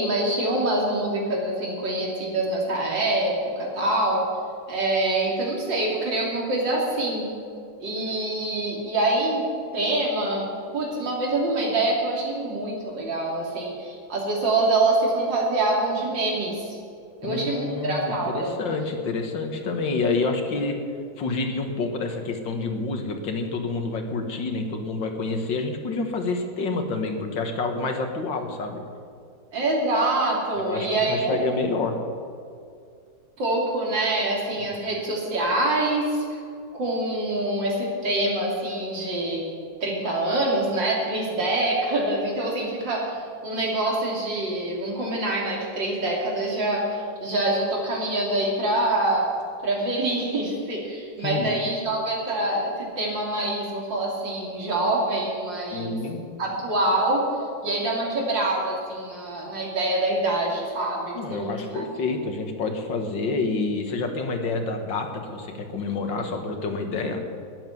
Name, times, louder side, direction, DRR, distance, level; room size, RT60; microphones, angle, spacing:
voice 1, 0.0-4.2 4.7-7.3 7.8-9.4 9.7-10.5 10.7-16.8 17.2-18.6 29.5-31.4 33.4-36.4 36.7-39.5 39.8-43.2 43.4-49.2 49.6-55.9 56.4-57.3 57.6-61.9, right 2 dB, 80° right, -2 dB, 3.7 m, -25 dB
voice 2, 17.2-20.8 21.2-28.8 30.5-32.0 34.6-34.7 51.2-51.5 55.7-56.2 61.1-67.2, left 3 dB, 85° left, 4 dB, 2.2 m, -28 dB
11.0 x 9.8 x 9.4 m, 2.4 s
omnidirectional pair, 2.0 m